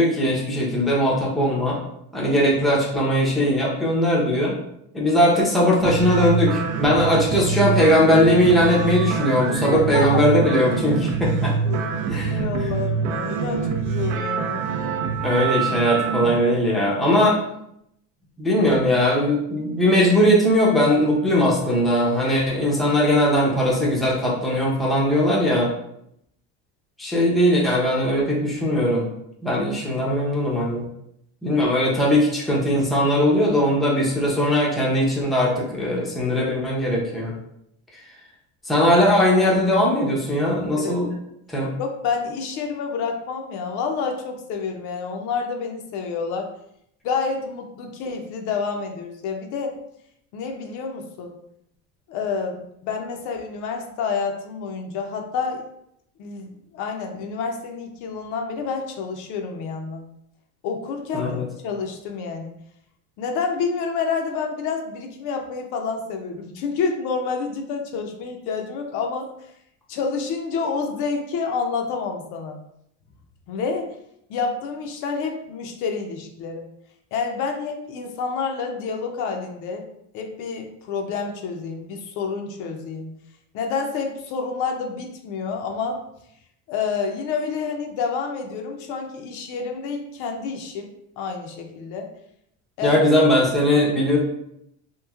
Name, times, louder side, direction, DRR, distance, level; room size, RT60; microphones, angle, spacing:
voice 1, 0.0-1.8 2.1-4.6 4.9-11.5 12.1-12.7 15.2-17.4 18.4-25.7 27.0-29.0 29.4-30.8 31.4-37.3 38.7-41.1 41.5-41.7 61.1-61.4 92.8-94.2, equal, ahead, -5 dB, 0.5 m, -19 dB
sound 1, 5.8-16.4, right 6 dB, 60° right, 0.5 m, -25 dB
voice 2, 9.7-10.2 11.6-11.8 12.3-14.7 40.8-40.9 41.8-46.5 47.0-49.8 50.3-51.4 52.1-55.6 56.2-56.5 56.7-60.1 60.6-61.4 61.6-62.5 63.2-69.3 69.9-72.6 73.5-73.9 74.3-76.7 77.1-79.9 80.1-83.1 83.5-86.0 86.7-90.9 91.2-92.1 92.8-93.0, left 5 dB, 60° left, 3 dB, 0.5 m, -28 dB
3.0 x 2.6 x 2.3 m, 0.75 s
cardioid pair, 150°, 34 cm